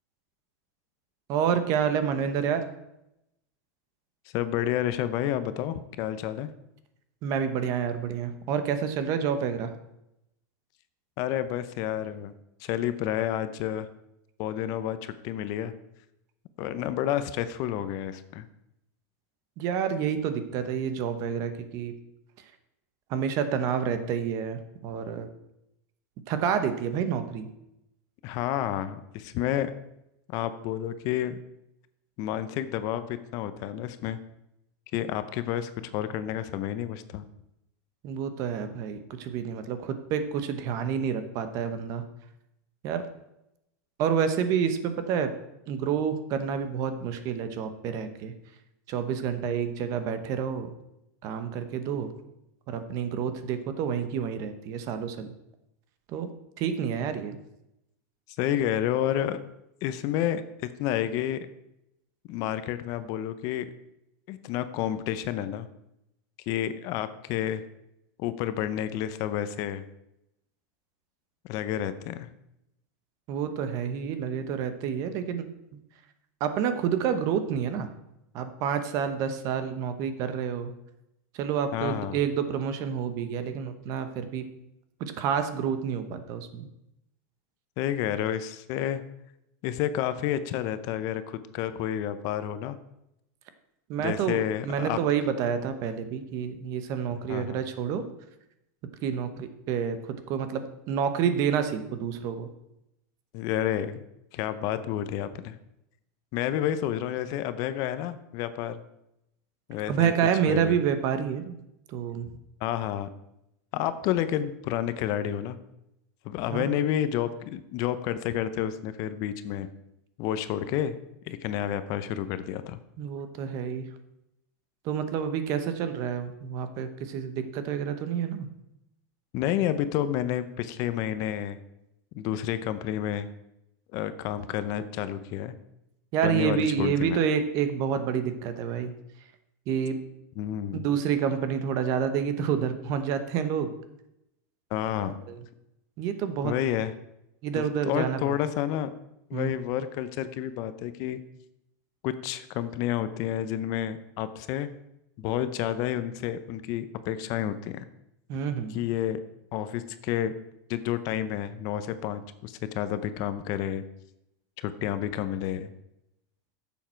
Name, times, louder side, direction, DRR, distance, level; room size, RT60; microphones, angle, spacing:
voice 1, 1.3-2.6 7.2-9.7 19.6-21.9 22.4-22.5 23.1-25.3 26.3-27.5 38.0-42.0 42.8-43.0 44.0-45.3 45.7-48.3 48.9-50.7 51.2-52.1 52.7-55.3 56.1-56.3 56.6-57.4 73.3-75.5 76.4-77.9 78.3-80.7 81.3-84.4 85.0-86.7 93.9-98.0 99.0-102.5 109.9-111.5 111.9-112.3 116.5-116.7 123.0-123.9 124.8-128.5 136.1-138.9 139.7-140.0 140.8-143.7 145.3-145.4 146.0-146.5 147.4-148.3 149.3-149.5 158.3-158.7, right 7 dB, 40° right, 9 dB, 1.0 m, -28 dB
voice 2, 4.3-6.5 11.2-12.3 12.6-13.9 14.4-15.7 16.6-18.5 28.2-29.7 30.3-31.4 32.2-34.2 34.9-37.3 58.4-59.4 59.8-61.5 62.3-63.7 64.3-65.7 66.5-67.6 68.2-69.8 71.4-72.3 81.7-82.2 87.8-89.0 89.6-92.8 94.0-95.0 97.1-97.6 103.3-104.0 104.3-105.6 106.3-108.8 109.7-110.1 110.5-110.7 112.6-113.1 113.7-115.6 116.2-119.7 120.2-120.9 121.3-122.8 129.3-131.6 132.1-133.3 133.9-135.5 136.2-137.2 140.4-140.8 144.7-145.2 146.4-146.9 147.5-148.9 149.3-151.2 152.0-154.7 155.2-157.8 158.7-159.2 159.5-160.3 160.7-163.8 164.6-165.7, left 11 dB, 40° left, 12 dB, 0.6 m, -30 dB
10.0 x 7.3 x 4.4 m, 0.84 s
supercardioid pair, 155°, 9 cm